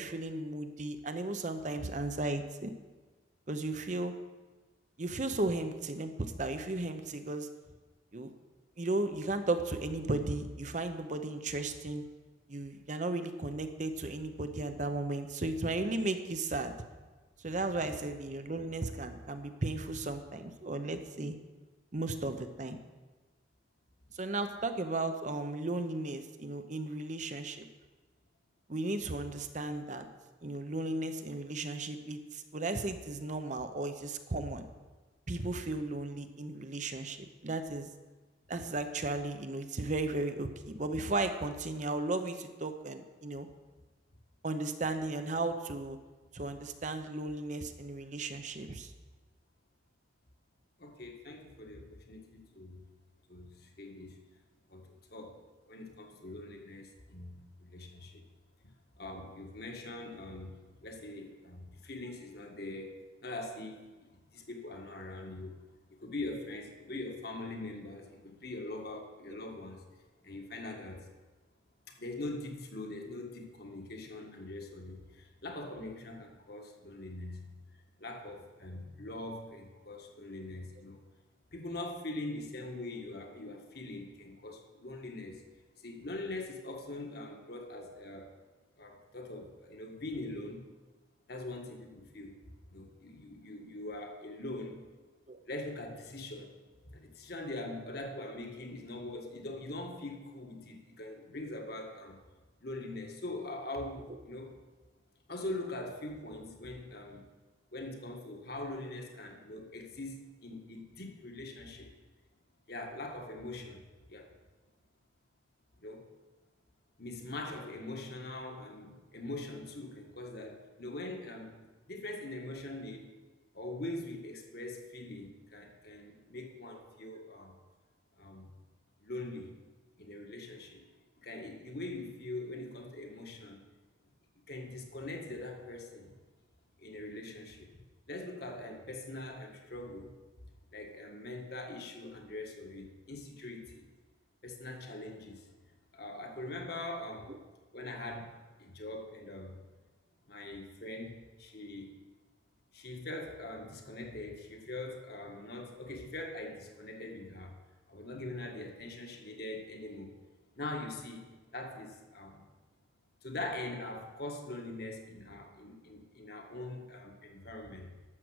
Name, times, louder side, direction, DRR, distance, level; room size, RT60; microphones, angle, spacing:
voice 1, 0.0-2.7 3.5-4.1 5.0-7.5 8.1-8.3 8.8-12.0 12.5-16.7 17.4-21.3 21.9-22.8 24.1-27.7 28.7-30.1 30.4-34.7 35.3-37.9 38.5-43.5 44.4-46.0 46.3-48.9 69.3-69.4 95.3-95.4 147.3-147.4, right 2 dB, 40° right, 8 dB, 0.8 m, -35 dB
voice 2, 50.8-52.8 53.3-54.2 54.7-55.4 55.7-57.3 57.6-58.2 59.0-60.5 60.8-62.9 63.2-65.6 66.0-69.8 70.2-71.1 71.9-77.4 78.0-81.0 81.5-85.4 85.8-88.3 88.8-90.6 91.3-92.4 92.7-94.8 95.5-96.6 96.9-102.2 102.6-104.5 105.3-107.2 107.7-111.9 112.7-113.8 114.1-114.3 115.8-116.1 117.0-121.6 121.9-123.1 123.5-127.6 128.2-128.5 129.0-129.5 130.0-130.8 131.2-133.6 134.5-136.1 136.8-137.7 138.1-140.1 140.7-143.9 144.4-145.4 145.9-147.4 147.7-148.3 148.6-149.5 150.3-151.9 152.7-157.5 157.9-160.1 160.6-162.4 163.2-167.9, left 2 dB, 55° left, 3 dB, 1.6 m, -42 dB
12.0 x 7.6 x 6.3 m, 1.3 s
head